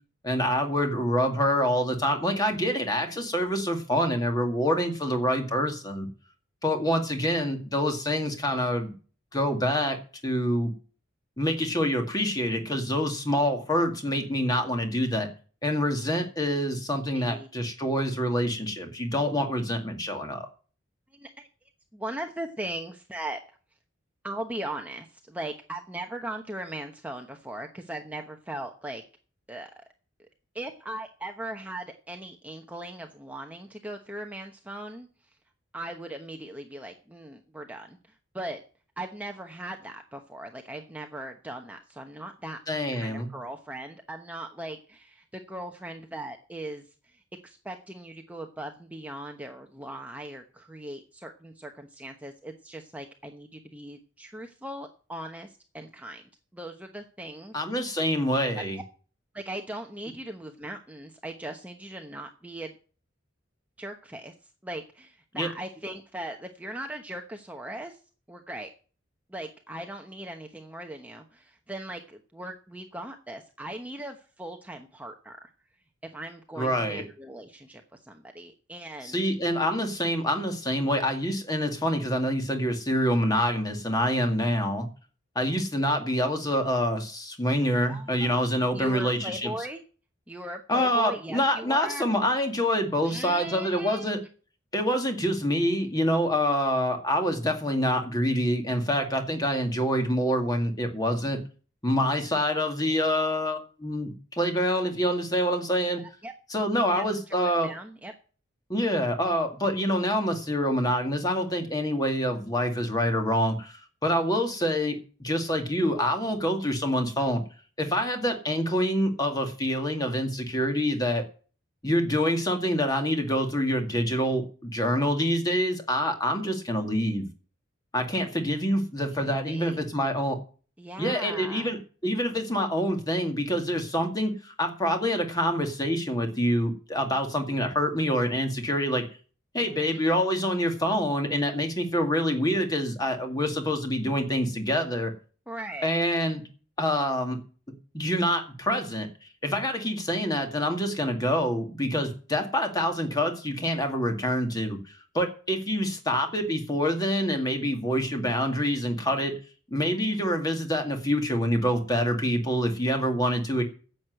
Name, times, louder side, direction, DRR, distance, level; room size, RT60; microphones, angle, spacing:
voice 1, 0.2-6.1 6.6-8.9 9.3-10.7 11.4-15.3 15.6-20.5 42.7-43.3 57.5-58.8 65.3-65.5 76.6-77.0 79.0-84.9 85.4-89.5 90.7-94.2 94.7-101.4 101.8-106.0 106.5-107.7 108.7-117.4 117.8-121.2 121.8-127.3 127.9-130.4 131.0-139.1 139.5-145.1 145.8-146.4 146.8-147.4 147.9-149.1 149.4-159.3 159.7-163.6, equal, 20° left, 5 dB, 2.0 m, -26 dB
voice 2, 17.1-17.5 21.1-21.5 21.9-23.4 24.2-29.0 29.5-29.8 30.5-35.1 35.7-38.6 39.0-42.6 42.9-56.2 56.5-57.6 58.5-58.6 59.3-62.7 63.8-64.3 64.6-68.0 68.3-68.7 69.3-75.5 76.0-79.2 87.9-89.8 90.3-92.0 93.0-94.1 106.2-106.3 106.9-108.1 129.2-129.8 130.8-131.7 139.6-140.2 145.5-145.9, right 1 dB, 5° right, 3 dB, 1.0 m, -39 dB
10.5 x 8.0 x 7.8 m, 0.38 s
head